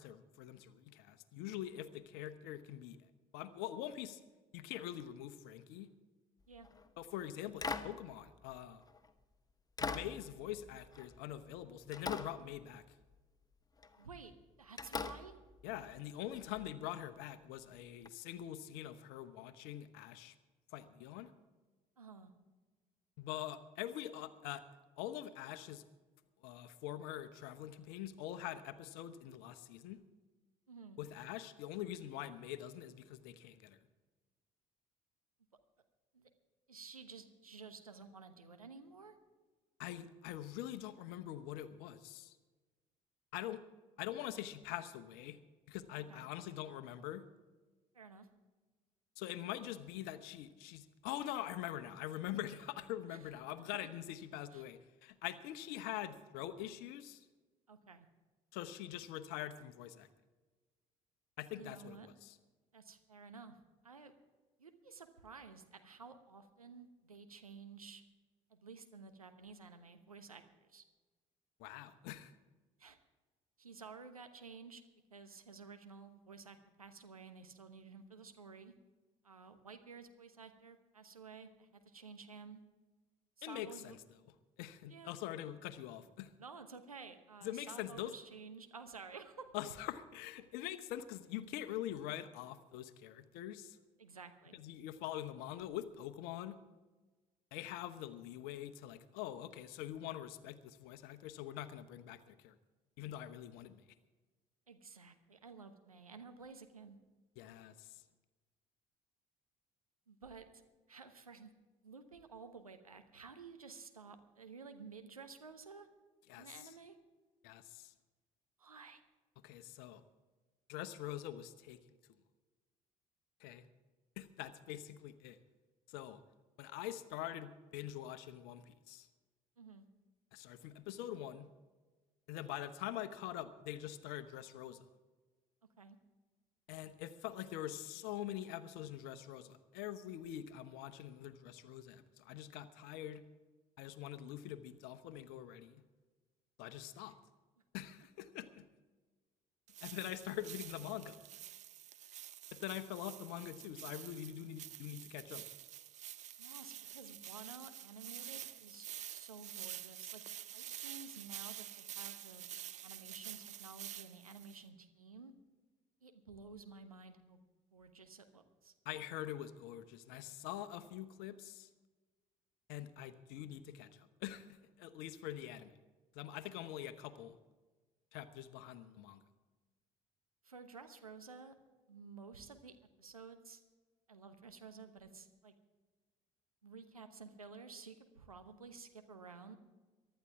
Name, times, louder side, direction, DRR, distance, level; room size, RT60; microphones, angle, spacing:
voice 1, 0.0-3.0 3.3-4.2 4.5-5.9 7.0-8.8 9.8-12.8 15.6-20.3 20.7-21.3 23.2-24.6 25.0-25.8 26.4-30.0 31.0-33.8 39.8-42.4 43.3-43.6 44.0-45.4 45.7-47.2 49.2-57.3 58.5-60.1 61.4-62.4 71.6-72.3 83.4-84.0 84.6-86.3 87.4-88.1 89.5-93.8 94.5-96.6 97.5-102.6 103.0-103.8 107.4-108.0 116.3-116.5 117.4-117.9 119.4-120.0 120.7-121.8 123.4-123.6 124.2-125.4 125.9-126.2 126.6-129.1 130.3-131.5 132.3-134.8 136.7-143.2 143.8-145.8 146.6-147.2 147.7-148.6 149.8-151.2 152.5-155.4 168.8-171.7 172.7-175.7 176.1-177.4 178.1-179.2, left 12 dB, 60° left, 13 dB, 1.0 m, -44 dB
sound 1, 6.5-6.9 7.6-9.1 9.8-11.6 11.9-13.1 13.8-14.1 14.8-16.6 18.0-18.1, left 4 dB, 20° left, 1.0 m, -44 dB
voice 2, 14.0-15.4 22.0-22.3 30.7-31.0 36.1-36.3 36.7-39.2 46.1-46.2 47.9-48.3 53.1-53.3 53.7-53.9 54.5-54.6 57.7-58.1 61.6-62.1 62.7-63.6 63.8-64.1 64.6-68.0 68.5-70.8 72.8-73.0 73.6-74.8 75.1-78.7 79.2-82.6 83.4-84.0 84.9-85.1 86.4-89.7 94.0-94.6 104.7-107.0 110.1-110.5 110.9-111.5 111.8-115.9 116.4-117.0 118.6-119.0 129.6-129.9 135.8-136.0 156.4-160.2 160.5-162.4 162.8-165.3 166.0-167.4 167.7-168.7 180.4-181.5 181.9-183.6 184.1-185.5 186.6-189.6, right 5 dB, 85° right, 8 dB, 1.0 m, -53 dB
sound 2, 149.7-164.6, right 12 dB, 40° right, 0.6 m, -48 dB
23.5 x 11.5 x 3.6 m, 1.3 s
figure-of-eight pair, 55°, 18 cm